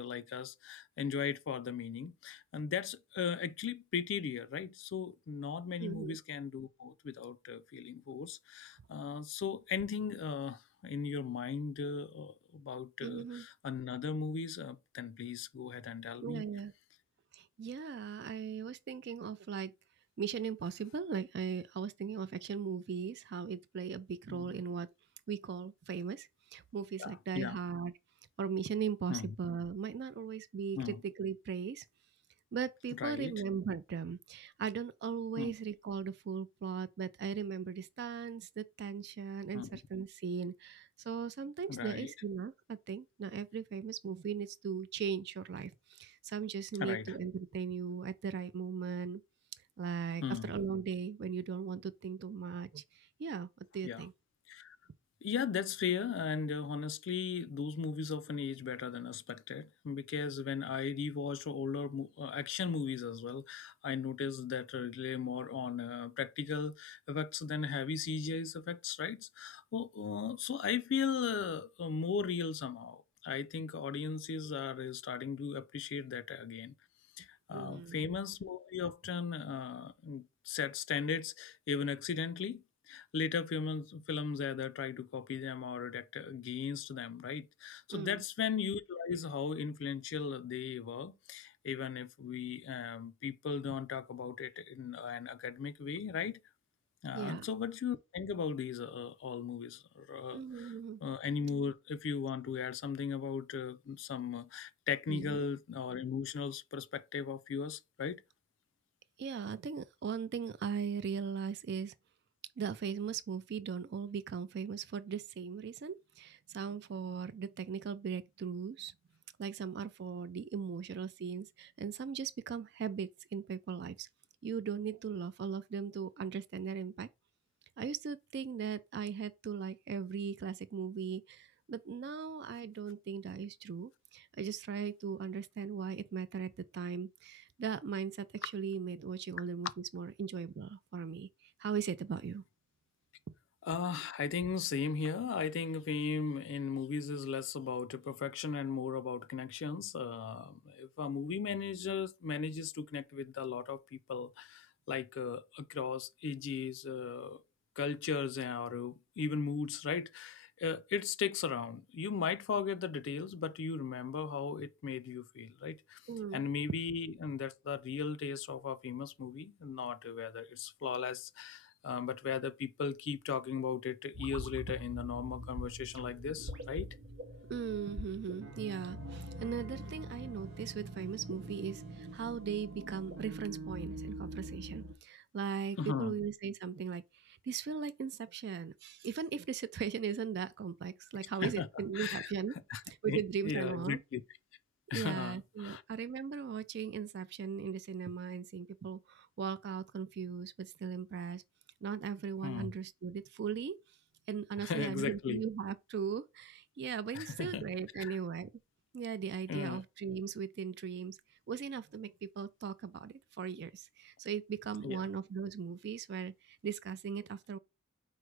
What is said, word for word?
like us enjoy it for the meaning, and that's uh, actually pretty rare, right? So not many Mhm. movies can do both without uh, feeling force. Uh, so anything uh, in your mind uh, about uh, Mhm. another movies, uh, then please go ahead and tell Yeah, me. yeah. Yeah, I was thinking of like Mission Impossible. Like I, I was thinking of action movies, how it play a big role Mm. in what we call famous movies like Die Yeah. Hard or Mission Mm. Impossible might not always be Mm. critically praised, but people Right. remember them. I don't Mm. always recall the full plot, but I remember the stunts, the tension, and Mm. certain scene. So sometimes that Right. is enough, I think. Not every famous movie needs to change your life. Some just need Right. to entertain you at the right moment, like after a Mm. long day when you don't want to think too much. Yeah, what do you Yeah. think? Yeah, that's fair. And uh, honestly, those movies often age better than expected. Because when I rewatched older mo- uh, action movies as well, I noticed that rely more on uh, practical effects than heavy C G I effects, right? Oh, uh, so I feel uh, uh, more real somehow. I think audiences are starting to appreciate that again. Uh, Hmm. famous movie often uh, set standards even accidentally. Later films films either try to copy them or adapt against them, right? So Mm. that's when you realize how influential they were, even if we um, people don't talk about it in an academic way, right? Uh, Yeah. so what you think about these uh, all movies? Uh, Mhm. uh, any more? If you want to add something about uh, some uh, Yeah. technical or emotional perspective of yours, right? Yeah, I think one thing I realize is the famous movie don't all become famous for the same reason. Some for the technical breakthroughs, like some are for the emotional scenes, and some just become habits in people lives. You don't need to love all of them to understand their impact. I used to think that I had to like every classic movie, but now I don't think that is true. I just try to understand why it mattered at the time. That mindset actually made watching older movies more enjoyable for me. How is it about you? Uh, I think same here. I think fame in movies is less about perfection and more about connections. Uh, if a movie manages manages to connect with a lot of people, like uh, across ages, uh, cultures, or even moods, right? Uh, it sticks around. You might forget the details, but you remember how it made you feel, right? Mm, And maybe and that's the real taste of a famous movie, not whether it's flawless, um, but whether people keep talking about it years later in a normal conversation like this, right? mm-hmm. Yeah. Another thing I noticed with famous movie is how they become reference points in conversation. Like people Mhm. will say something like, "This feel like Inception," even if the situation isn't that complex. Like how is it in Inception with the dreams and Yeah, all? exactly. Yeah, so I remember watching Inception in the cinema and seeing people walk out confused but still impressed. Not everyone Hmm. understood it fully, and honestly, I don't think Exactly. you have to. Yeah, but it's still great anyway. Yeah, the idea Uh, of dreams within dreams was enough to make people talk about it for years. So it became yeah. one of those movies where discussing it after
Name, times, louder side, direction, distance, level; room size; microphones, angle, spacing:
voice 1, 0.0-16.4 24.3-24.5 27.0-27.6 29.1-29.3 30.8-31.0 32.9-33.4 35.4-35.5 39.5-39.8 41.7-42.1 46.8-47.1 50.2-50.5 53.8-54.0 54.5-54.8 55.2-76.7 77.2-96.4 97.0-100.7 101.0-108.2 143.6-157.4 157.8-166.0 166.3-176.9 185.8-186.2 191.4-191.7 192.0-192.3 192.7-192.8 193.1-194.2 194.9-195.8 202.4-202.7 204.6-205.4 207.1-207.6 208.0-208.2 209.5-209.8 214.8-215.0, left 6 dB, 60° left, 0.3 m, -37 dB
voice 2, 5.8-6.2 13.0-13.5 16.2-16.7 17.3-19.7 20.2-24.9 25.3-27.9 28.4-31.8 32.5-49.2 49.8-52.8 53.2-54.1 77.5-78.1 87.9-88.2 97.1-97.5 100.3-101.0 105.1-105.5 109.2-111.9 112.6-118.9 119.4-124.1 124.4-127.1 127.8-141.3 141.6-142.4 166.1-166.4 177.5-192.5 192.9-194.0 194.9-201.4 201.8-203.8 204.3-208.5 208.9-211.2 211.5-216.3 216.6-217.6, right 7 dB, 55° right, 0.3 m, -39 dB
sound 1, 174.1-184.9, right 1 dB, 85° right, 0.8 m, -44 dB
4.7 x 2.1 x 4.6 m
head